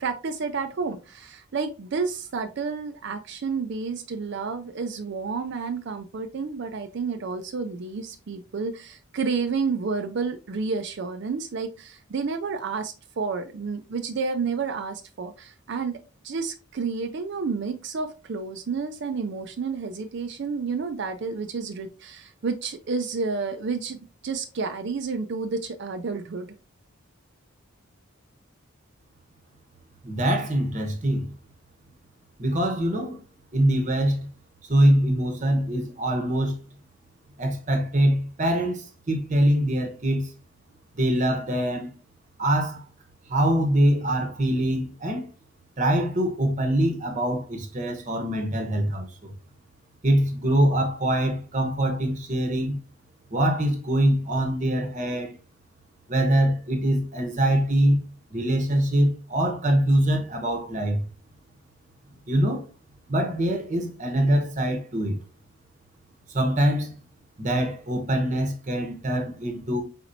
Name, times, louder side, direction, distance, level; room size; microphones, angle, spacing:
voice 1, 0.0-16.0 16.2-26.5, right 4 dB, 55° right, 0.4 m, -30 dB
voice 2, 30.0-31.3 32.4-33.2 33.5-34.3 34.7-36.6 37.4-40.3 41.0-41.9 42.4-42.8 43.3-45.3 45.8-49.3 50.0-52.8 53.3-55.3 56.1-58.0 58.3-61.0 62.3-62.6 63.1-65.2 66.3-66.9 67.4-69.8, right 1 dB, 35° right, 0.8 m, -23 dB
4.2 x 4.1 x 2.6 m
head